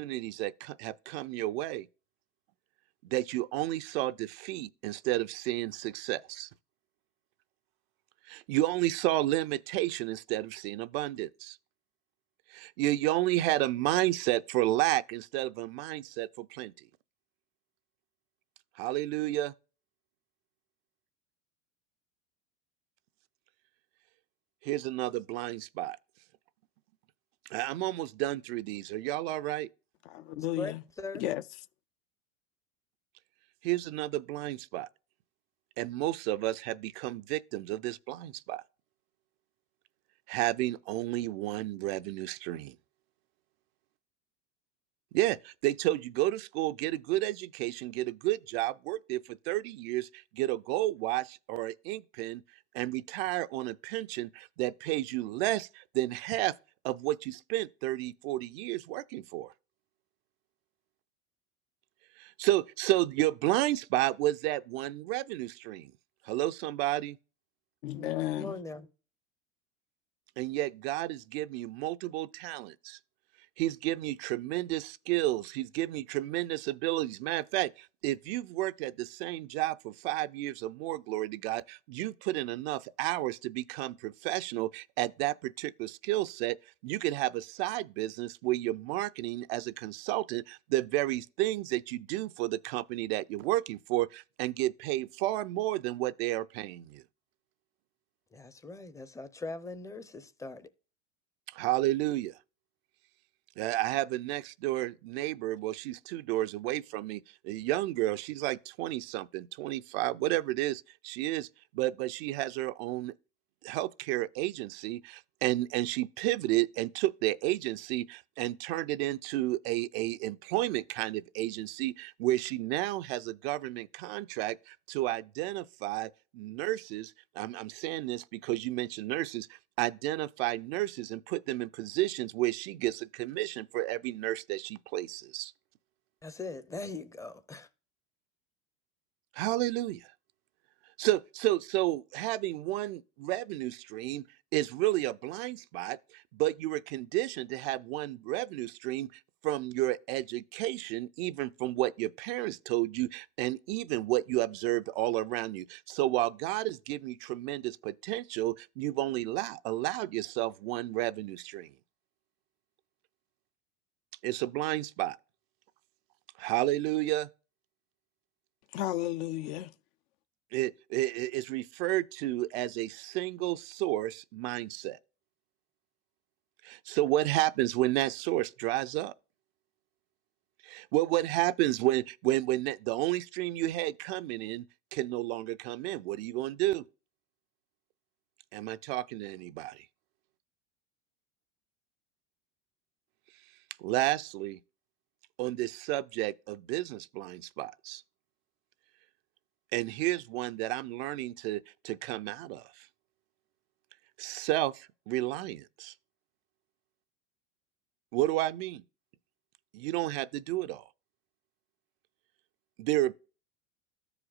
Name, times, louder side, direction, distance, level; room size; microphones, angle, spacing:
voice 1, 0.0-1.9 3.0-6.5 8.3-11.6 12.5-16.7 18.8-19.5 24.6-26.0 27.5-29.7 33.6-34.9 35.8-38.6 40.3-42.8 45.1-52.4 52.7-56.6 56.8-59.5 62.2-65.9 66.2-67.2 70.4-73.0 73.6-86.6 86.8-97.0 101.5-102.4 103.6-111.5 111.7-113.1 113.6-135.5 139.4-140.1 141.0-144.2 144.5-149.1 149.4-161.7 164.2-165.2 166.4-167.3 170.5-175.0 176.6-179.1 180.6-184.7 184.9-186.8 188.5-189.9 193.8-194.6 195.4-198.0 199.7-202.9 204.2-205.9 208.1-208.8 209.7-210.8 212.8-213.1, right 16 dB, 55° right, 0.4 m, -31 dB
voice 2, 30.1-30.8 31.1-31.4 67.8-68.6 168.7-169.7, left 14 dB, 55° left, 0.5 m, -33 dB
voice 3, 30.6-31.2 67.9-68.9 98.3-100.7 136.2-137.7, left 3 dB, 10° left, 0.5 m, -41 dB
14.0 x 5.0 x 2.4 m
hypercardioid pair, 95°, 37 cm